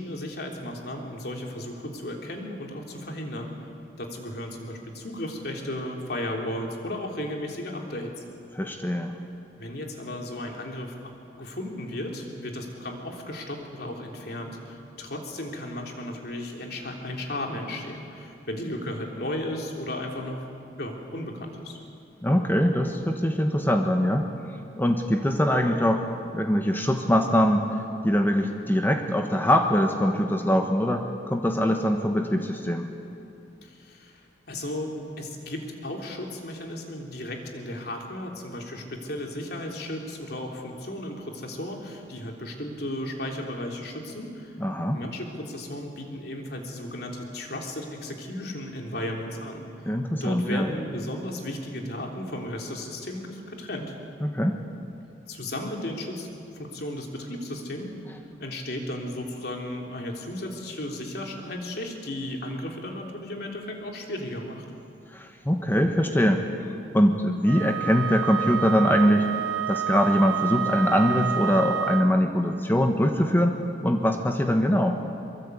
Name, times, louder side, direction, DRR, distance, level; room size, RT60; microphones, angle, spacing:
voice 1, 0.0-3.5 4.0-8.1 9.6-11.0 11.4-20.5 20.8-21.8 33.6-44.6 44.9-49.9 50.2-54.0 55.3-56.3 56.5-57.9 58.4-64.6, left 1 dB, 60° left, 1 dB, 3.5 m, -35 dB
voice 2, 8.6-9.2 22.2-24.3 24.8-26.1 26.3-27.7 28.0-32.9 44.6-45.0 49.8-50.7 54.2-54.6 65.1-66.5 66.9-69.3 69.7-75.0, equal, 10° left, 4 dB, 1.2 m, -23 dB
Wind instrument woodwind instrument, 67.5-72.2, right 9 dB, 85° right, 1.2 m, -29 dB
23.5 x 22.5 x 8.3 m, 2.6 s
head